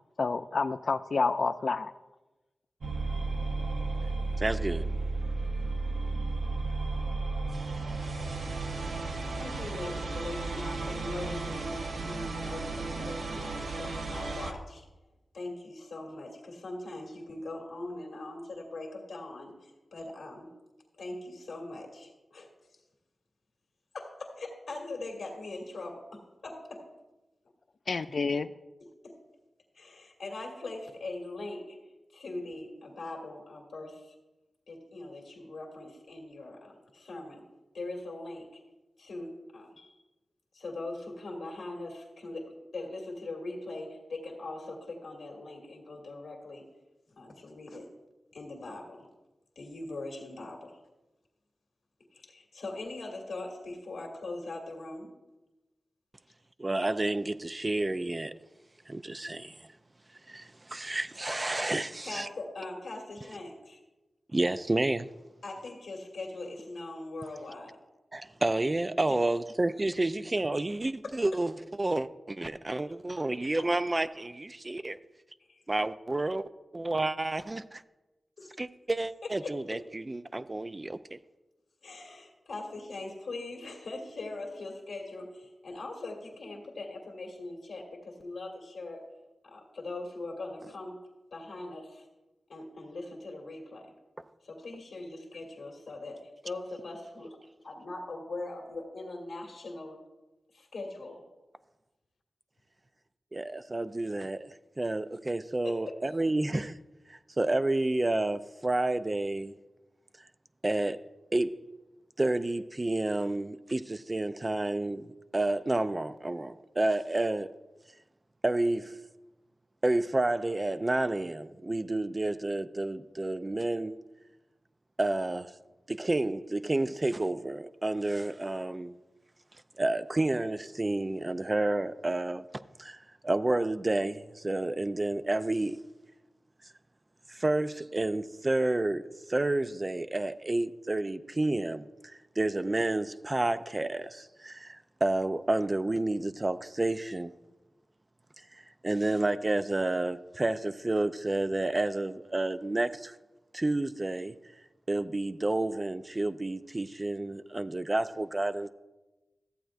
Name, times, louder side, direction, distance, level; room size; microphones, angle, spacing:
voice 1, 0.2-1.9 27.9-28.5, left 4 dB, 65° left, 0.3 m, -29 dB
sound 1, 2.8-14.5, right 3 dB, 85° right, 0.7 m, -33 dB
voice 2, 4.4-4.9 56.6-58.3 58.9-59.7 60.3-62.3 64.3-65.1 68.1-71.5 71.8-75.0 75.7-77.8 78.6-81.2 103.3-106.7 107.1-109.5 110.6-111.0 111.3-111.6 112.2-117.5 118.4-119.0 119.8-124.0 125.0-125.5 125.9-129.0 129.8-132.5 132.8-135.8 137.3-147.3 148.5-153.2 153.5-154.4 154.9-158.7, right 2 dB, 30° right, 0.3 m, -30 dB
voice 3, 9.4-14.8 15.3-20.5 21.0-22.5 23.9-26.8 29.7-31.8 32.1-34.1 34.7-37.4 37.7-38.6 39.0-40.0 40.5-46.6 47.2-47.9 48.3-49.1 49.6-50.8 52.1-55.1 62.0-63.8 65.4-67.8 69.1-69.2 71.0-71.1 75.5-75.6 78.4-78.5 79.4-79.6 81.8-89.0 89.4-91.0 91.3-92.0 92.5-93.9 94.4-97.4 97.6-100.0 100.5-101.2 105.6-105.9, left 2 dB, 90° left, 1.8 m, -41 dB
14.0 x 7.8 x 2.5 m
cardioid pair, 55°, 0 cm